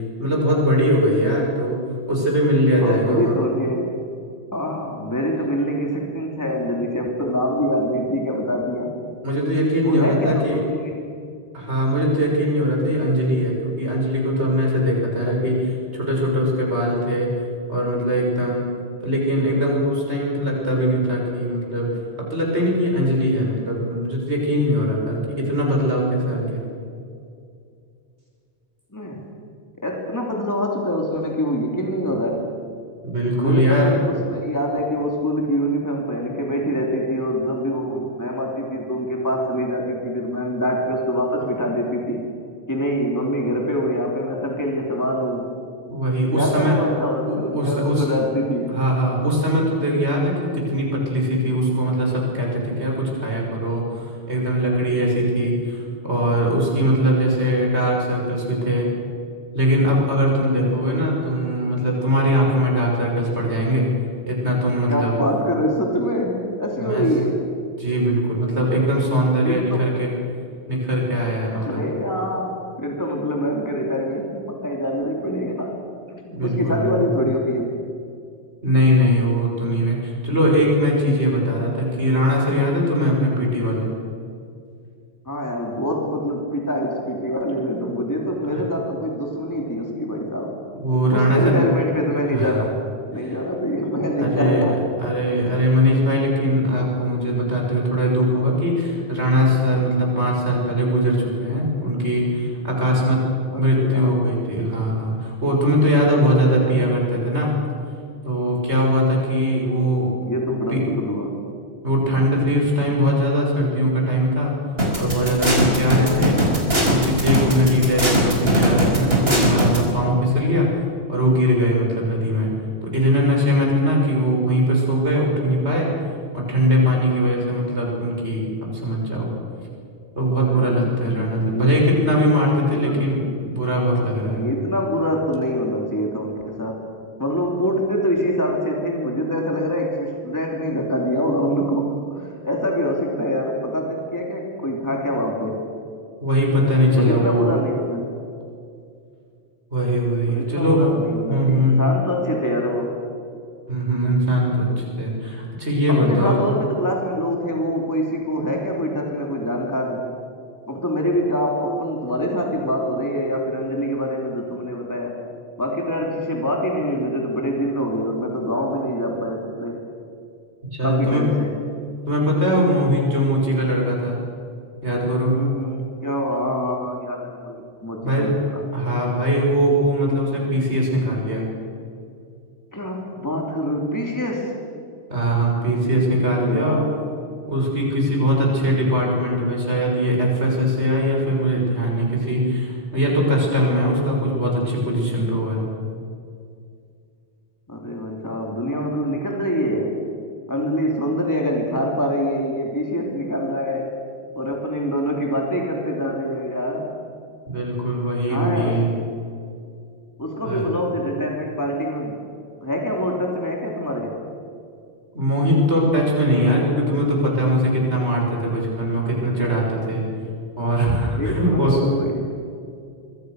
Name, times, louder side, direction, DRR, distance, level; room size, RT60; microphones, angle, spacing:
voice 1, 0.2-1.8 2.1-3.4 9.2-10.6 11.5-17.3 17.7-18.6 19.0-21.9 22.2-26.7 33.0-33.9 45.9-46.8 47.3-48.1 48.7-58.9 59.5-63.9 64.3-65.1 66.8-67.0 67.8-70.1 70.7-71.8 76.3-77.1 78.6-83.9 88.5-88.6 90.8-91.6 92.3-92.6 93.2-93.4 94.2-94.6 95.0-103.2 103.5-107.5 108.2-110.1 110.5-110.8 111.8-114.5 115.0-116.4 116.8-120.7 121.1-122.5 122.8-125.9 126.3-128.5 128.7-129.3 130.1-134.4 146.2-147.5 149.7-150.9 151.3-151.8 153.7-156.4 170.7-171.3 172.1-174.2 174.8-175.3 178.0-178.3 178.7-181.5 185.1-186.9 187.5-195.6 207.5-208.9 210.4-210.7 215.1-220.0 220.6-221.8, equal, 80° right, -2 dB, 6.8 m, -20 dB
voice 2, 2.8-3.8 4.5-8.9 9.8-10.7 23.3-23.5 28.9-29.2 29.8-32.5 33.4-42.3 42.7-45.5 46.3-48.8 64.9-67.4 69.4-69.9 71.5-75.8 76.1-77.8 85.2-90.6 91.1-92.8 93.1-94.9 95.4-95.5 102.8-102.9 103.5-104.2 109.6-111.3 130.5-131.7 132.8-133.1 134.2-136.8 137.2-145.6 147.0-148.1 150.3-153.0 155.9-160.1 160.7-165.2 165.6-169.8 170.8-171.5 175.3-178.6 182.7-184.6 186.4-186.9 197.7-200.0 200.5-204.0 204.3-206.9 208.3-209.1 210.2-212.2 212.6-214.2 221.2-222.2, equal, 15° left, 0 dB, 3.1 m, -25 dB
sound 1, 114.8-119.8, right 1 dB, 65° right, 5.7 m, -19 dB
26.0 x 25.0 x 6.5 m, 2.3 s
omnidirectional pair, 1.1 m